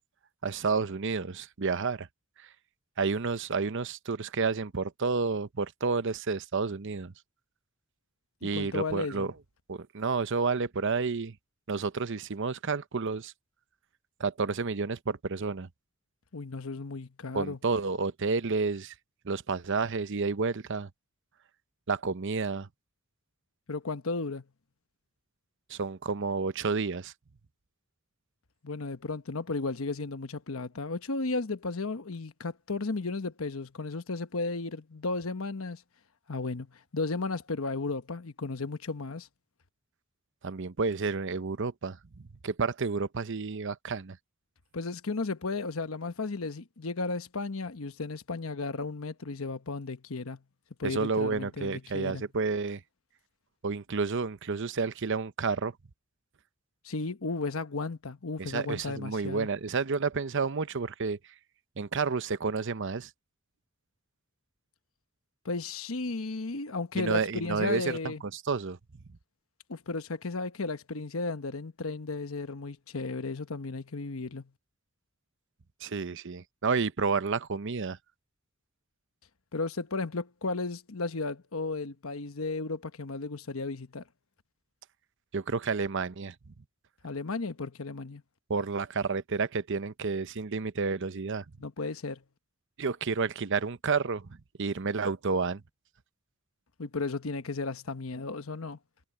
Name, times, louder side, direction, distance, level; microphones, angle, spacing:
voice 1, 0.4-2.1 2.4-2.5 3.0-7.1 8.4-9.3 9.7-11.3 11.7-13.3 14.2-15.7 17.3-18.9 19.2-20.9 21.9-22.7 25.7-27.1 40.4-44.2 50.8-52.8 53.6-55.7 58.4-61.2 61.8-63.1 66.9-68.0 68.3-68.8 75.8-78.0 85.3-86.3 88.5-91.4 92.8-95.6, right 4 dB, 60° right, 0.8 m, -30 dB
voice 2, 8.4-9.3 16.3-17.6 23.7-24.4 28.6-35.8 36.3-36.7 36.9-39.3 44.7-50.4 50.8-52.2 56.8-59.5 65.4-68.2 69.7-74.5 79.5-84.0 87.0-88.2 91.6-92.2 96.8-98.8, left 3 dB, 80° left, 1.1 m, -34 dB
head